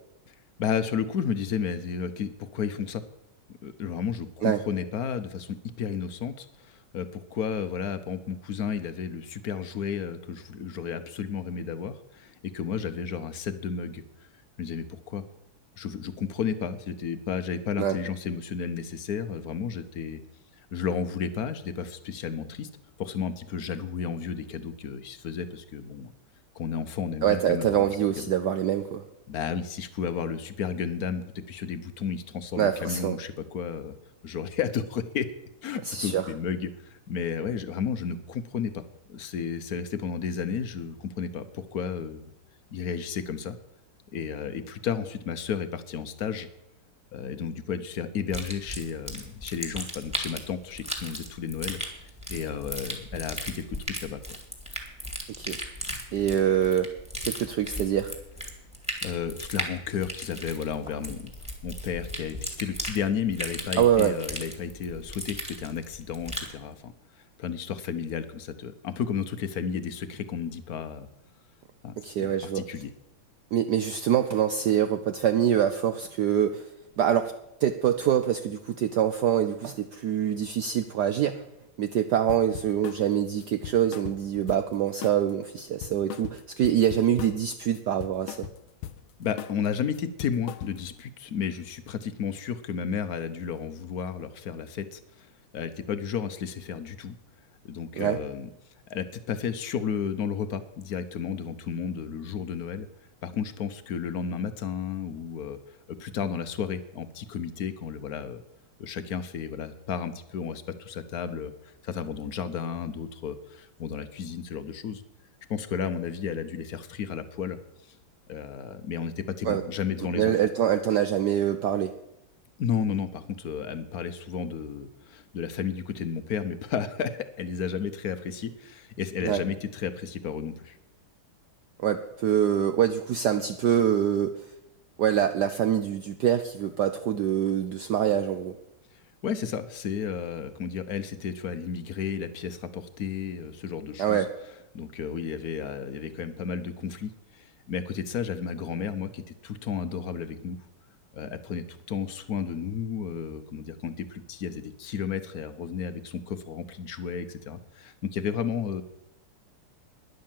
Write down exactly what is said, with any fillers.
Bah, sur le coup, je me disais: «Mais et heu, qu'est pourquoi ils font ça?» heu, vraiment, je Ouais. comprenais pas de façon hyper innocente, heu, pourquoi, heu, voilà, par exemple, mon cousin, il avait le super jouet, heu, que je voulais j'aurais absolument aimé d'avoir et que moi, j'avais genre un set de mugs. Je me disais: «Mais pourquoi?» je v je comprenais pas, c'était pas j'avais pas Ouais. l'intelligence émotionnelle nécessaire, heu, vraiment, j'étais je leur en voulais pas, j'étais pas f spécialement triste, forcément un petit peu jaloux et envieux des cadeaux qu'ils se faisaient parce que bon, quand on est enfant, on aime Ouais, bien tu quand as même tu avais avoir des envie bons aussi cadeaux. d'avoir les mêmes, quoi. Bah oui, si je pouvais avoir le super Gundam, où tu appuies sur des boutons, il se transforme en Ouais, camion ou je forcément. sais pas quoi, heu, j'aurais adoré C'est plutôt que sûr. des mugs. Mais ouais, je vraiment, je ne comprenais pas. C'est c'est resté pendant des années, je comprenais pas pourquoi, heu, ils réagissaient comme ça et heu et plus tard, ensuite, ma sœur est partie en stage, heu et donc du coup, elle a dû se faire héberger chez, hem, chez les gens, enfin donc chez ma tante, chez qui on faisait tous les Noëls et heu, elle a appris quelques trucs là-bas, quoi. OK et heu, quelques trucs, c'est-à-dire? Heu, toute la rancœur qu'ils avaient, voilà, envers mon mon père qui a c'était le petit dernier, mais il avait pas Ah ouais, été, ouais. heu, il avait pas été, heu, souhaité, c'était un accident et cetera, enfin, plein d'histoires familiales comme ça te un peu comme dans toutes les familles, il y a des secrets qu'on ne dit pas, voilà, OK, c'était ouais, je vois. particulier. Mais mais justement, pendant ces repas de famille, heu, à force que bah, alors peut-être pas toi parce que du coup, tu étais enfant et du coup, c'était plus difficile pour agir, mais tes parents, ils te ont jamais dit quelque chose? Ils ont dit: «Bah, comment ça, heu, mon fils, il y a ça et tout?» est-ce qu'il y a jamais eu des disputes par rapport à ça? Bah, on n'a jamais été témoin de disputes, mais je suis pratiquement sûr que ma mère, elle a dû leur en vouloir, leur faire la fête. Elle était pas du genre à se laisser faire du tout. Donc, Ouais. hem, elle a peut-être pas fait sur le dans le repas, directement, devant tout le monde, le jour de Noël. Par contre, je pense que le lendemain matin ou, heu, plus tard dans la soirée, en petit comité, quand le voilà, heu, chacun fait voilà, part un petit peu, on reste pas tous à table, heu, certains vont dans le jardin, d'autres, heu, vont dans la cuisine, ce genre de choses. Je pense que là, à mon avis, elle a dû les faire frire à la poêle, heu, mais on n'était pas Ouais, témoins, jamais devant mais les elle enfants. elle t'en elle t'en a jamais, heu, parlé? Non, non, non, par contre, heu, elle me parlait souvent de de la famille du côté de mon père, mais pas elle les a jamais très appréciés et c elle a jamais Ouais. été très appréciée par eux non plus. Ouais, peu ouais, du coup, c'est un petit peu, heu, ouais, la la famille du du père qui veut pas trop de de ce mariage, en gros. Ouais, c'est ça, c'est, heu, comment dire? Elle, c'était, tu vois, l'immigré, la pièce rapportée, heu, ce genre de Ah ouais. choses. Donc, heu, oui, il y avait, heu, il y avait quand même pas mal de conflits. Mais à côté de ça, j'avais ma grand-mère, moi, qui était tout le temps adorable avec nous. Heu, elle prenait tout le temps soin de nous, heu, comment dire? Quand on était plus petits, elle faisait des kilomètres et elle revenait avec son coffre rempli de jouets et cetera. Donc il y avait vraiment, heu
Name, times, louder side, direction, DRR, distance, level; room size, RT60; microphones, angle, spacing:
voice 1, 0.3-3.0 3.6-14.0 14.6-15.2 15.8-20.2 20.7-22.7 23.0-26.1 26.5-28.2 29.3-33.9 34.2-35.3 35.6-38.8 39.1-42.3 42.7-43.6 44.1-46.5 47.1-54.4 59.0-61.3 61.6-66.9 67.4-71.1 71.8-72.9 89.2-95.3 95.5-97.2 97.6-98.5 98.9-102.9 103.2-105.6 105.9-108.4 108.8-111.5 111.8-115.0 115.5-117.6 117.9-118.0 118.3-120.3 122.6-130.8 139.2-144.3 144.7-150.6 151.1-158.8, left 7 dB, 60° left, 11 dB, 1.0 m, -32 dB
voice 2, 27.2-29.0 32.6-33.2 35.8-36.2 55.4-55.6 56.1-56.9 57.2-58.1 63.8-64.2 72.0-72.6 73.5-76.6 77.0-77.3 77.6-81.4 81.8-88.5 98.0-98.2 119.4-119.6 120.1-121.9 129.2-129.4 131.8-134.3 135.0-138.6 144.0-144.3, right 10 dB, 70° right, 9 dB, 1.0 m, -25 dB
sound 1, 48.3-66.5, equal, 5° right, 1.9 m, -36 dB
sound 2, 82.3-83.0 83.4-84.8 85.0-85.3 85.6-87.5 87.7-89.0 89.4-89.7 89.9-91.0, left 11 dB, 75° left, 1.4 m, -39 dB
12.0 x 10.5 x 7.5 m, 0.88 s
omnidirectional pair, 2.4 m